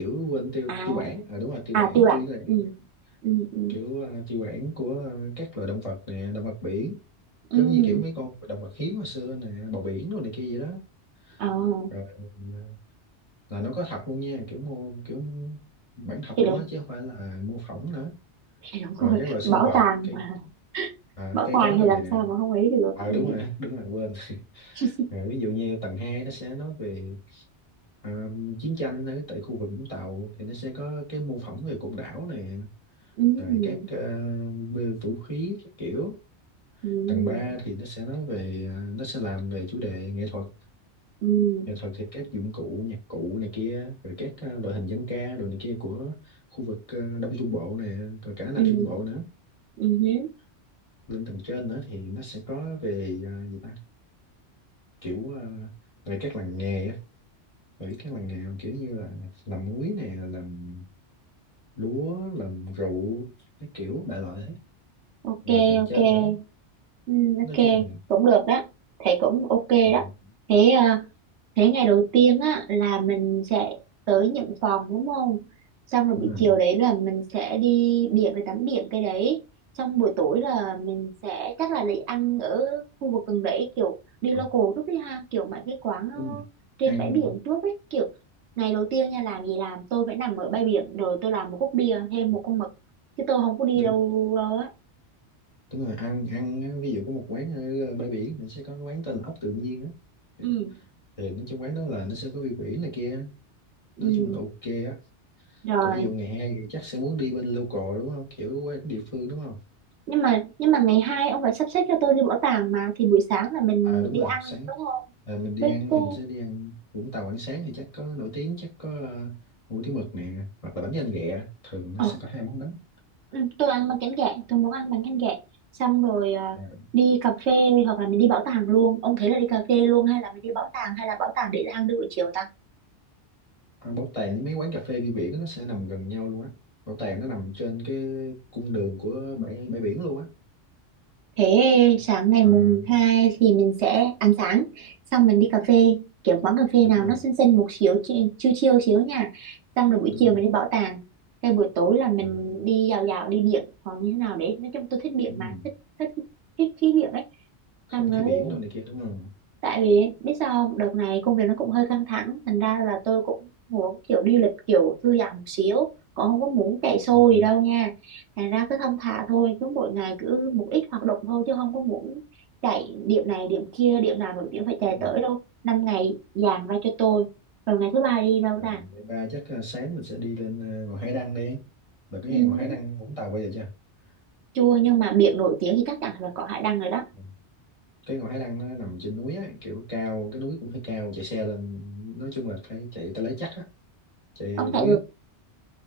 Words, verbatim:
Kiểu quên tiêu À. tiêu bản, ờ, đúng rồi, tiêu À, tiêu bản, bản. tiêu bản. Ừm. Ừm, ừm. Kiểu, a, tiêu bản của, a, các loài động vật nè, động vật biển, giống như, kiểu, Ừm. mấy con động vật hiếm hồi xưa nè, bò biển đồ này kia vậy đó. Ờ. Rồi, ừm, à, là nó có thật luôn nha, kiểu, mô kiểu, bản thật Thì luôn á, đúng. chứ hông phải là mô phỏng nữa. Thì đúng Rồi rồi, các loài sinh bảo vật, tàng cây mà, à, bảo cây tàng cối thì đồ làm nè. sao mà hông ấy được, Ờ, đúng rồi ừm. á, đúng rồi, quên. Rồi ví dụ như tầng hai nó sẽ nói về, ờm, chiến tranh ở tại khu vực Vũng Tàu thì nó sẽ có cái mô phỏng về côn đảo nè, rồi các, Ừm. ơ, bê vũ khí các kiểu. Tầng ba Ừm. thì nó sẽ nói về, à, nó sẽ làm về chủ đề nghệ thuật. Nghệ Ừm. thuật thì các dụng cụ, nhạc cụ này kia, rồi các, a, loại hình dân ca đồ này kia của khu vực, ơ, Đông Trung Bộ nè, rồi cả Nam Trung Ừm. Bộ nữa. Ừm hứm. Lên tầng trên nữa thì nó sẽ có về, à, gì ta? Kiểu, a, về các làng nghề á, bạn biết các làng nghề hông? Kiểu như là làm muối nè, làm lúa, làm rượu, các kiểu, đại loại thế. Ô kê, Rồi tầng ô kê. trên nữa Ừm, ô nói kê, chung là cũng được đó, thấy cũng ô kê đó. Ừm. Thế, a, thế ngày đầu tiên á là mình sẽ tới nhận phòng, đúng hông? Xong rồi Đúng buổi rồi. chiều đấy là mình sẽ đi biển để tắm biển cái đấy, xong buổi tối là mình sẽ chắc là lại ăn ở khu vực gần đấy, kiểu, đi Ừm. local chút đi ha, kiểu, mấy cái quán, ơ, Đúng rồi, trên bãi ăn biển trước ấy. Kiểu, ngày đầu tiên nha làm gì làm, tôi phải nằm ở bãi biển rồi tôi làm một cốc bia, thêm một con mực, chứ tôi hông có đi Đúng. đâu đâu á. Đúng rồi, ăn ăn á, ví dụ có một quán ở, ơ, bãi biển thì sẽ có cái quán tên là Ốc Tự Nhiên á. Thì Ừm. thì nói chung quán đó là nó sẽ có view biển này kia, nói chung là Ừm. ô kê á. Còn ví dụ Rồi. ngày hai thì chắc sẽ muốn đi bên local, đúng hông? Kiểu, quán địa phương, đúng hông? Nhưng mà nhưng mà ngày hai ông phải sắp xếp cho tôi đi bảo tàng mà, thì buổi sáng là À, mình đúng đi rồi, ăn, sáng đúng hông? ờ, mình đi Với ăn mình sẽ cô đi ăn Vũng Tàu ăn sáng thì chắc có nổi tiếng chắc có, a, hủ tiếu mực nè, hoặc là bánh canh ghẹ, thường nó sẽ Ờ. có hai món đó. Ừm, tôi ăn bánh canh ghẹ, tôi muốn ăn bánh canh ghẹ. Xong rồi, à, Ờ. đi cà phê hoặc là mình đi bảo tàng luôn, ông thấy là đi cà phê luôn hay là mình đi bảo tàng, hay là bảo tàng để ăn buổi chiều ta? Ờ, bảo tàng với mấy quán cà phê view biển nó sẽ nằm gần nhau luôn á. Bảo tàng nó nằm trên cái cung đường của bãi bãi biển luôn á. Thế sáng ngày À. mùng hai thì mình sẽ ăn sáng, xong mình đi cà phê, kiểu, quán cà phê Đúng nào nó rồi. xinh xinh một xíu, chill chill chill xíu nha. Xong rồi buổi Đúng chiều rồi. mình đi bảo tàng, cái buổi tối là À. mình đi dạo dạo, đi biển hoặc như thế nào đấy, nói chung tôi thích biển mà, Ừm. thích thích thích khí biển ấy. Xong Không khí với biển đồ này kia, đúng hông? tại vì biết sao hông? Đợt này công việc nó cũng hơi căng thẳng, thành ra là tôi cũng muốn, kiểu, đi lịch, kiểu, thư giãn một xíu, còn hông có muốn chạy xô gì Ừm. đâu nha. Thành ra cứ thong thả thôi, cứ mỗi ngày cứ một ít hoạt động thôi chứ hông có muốn chạy điểm này điểm kia, điểm nào nổi tiếng phải chạy Ừm. tới đâu. năm ngày dàn ra cho tôi, rồi ngày thứ Ba đi đâu Ờ, ta? ngày ba chắc, a, sáng mình sẽ đi lên, a, ngọn Hải Đăng đi, bạn có nghe ngọn Hải Ừm. Đăng Vũng Tàu bao giờ chưa? Chưa, nhưng mà biển nổi tiếng thì chắc chắn là có hải đăng rồi đó. Ừm. Cái ngọn Hải Đăng nó nằm trên núi á, kiểu, cao, cái núi cũng hơi cao, chạy xe lên nói chung là phải chạy tay lái chắc á, chạy Ông chạy vượt vượt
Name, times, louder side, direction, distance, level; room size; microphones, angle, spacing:
voice 1, 0.0-2.4 3.7-7.0 7.5-10.8 11.2-11.4 11.9-12.8 13.5-15.6 16.0-18.2 19.0-20.2 21.2-22.3 23.0-27.4 28.0-32.7 33.4-36.2 36.8-40.5 41.7-49.3 51.1-53.8 55.0-55.7 56.0-57.0 57.8-60.8 61.8-63.3 63.6-64.6 65.4-66.4 67.4-68.0 69.9-70.1 76.1-76.5 84.3-84.4 86.1-86.4 86.8-87.3 93.7-94.0 95.7-100.0 100.4-100.6 101.2-103.3 104.0-105.0 105.5-109.6 113.8-114.7 115.3-119.4 119.7-122.8 126.6-126.9 133.8-136.5 136.9-140.3 142.4-142.9 146.8-147.2 150.1-150.4 152.2-152.6 155.3-155.6 157.9-159.3 167.1-167.5 174.8-175.2 178.7-181.6 182.1-183.7 188.1-193.7 194.4-195.0, left 1 dB, 35° left, 0.9 m, -32 dB
voice 2, 0.7-1.1 1.7-2.2 2.5-2.7 3.2-3.8 7.5-8.0 11.4-11.9 16.4-16.6 18.6-20.4 20.7-20.9 21.3-23.3 24.8-25.1 33.2-33.9 36.8-37.5 41.2-41.7 48.6-48.9 49.8-50.3 65.2-66.4 67.1-68.7 69.0-70.1 70.5-71.1 71.6-73.8 74.1-75.4 75.9-79.4 79.8-83.9 84.2-86.4 86.8-88.1 88.6-92.7 93.2-94.7 100.4-100.7 104.0-104.4 105.6-106.1 110.1-115.0 115.6-116.2 122.0-122.2 123.3-125.4 125.8-126.6 126.9-132.5 141.4-151.0 151.4-155.6 156.0-156.1 156.6-157.3 157.9-158.6 159.6-165.9 166.2-172.2 172.6-175.4 175.6-177.3 177.7-178.8 182.3-182.8 184.5-187.1 194.6-195.0, right 9 dB, 75° right, 1.0 m, -23 dB
3.2 x 2.6 x 2.4 m
omnidirectional pair, 1.2 m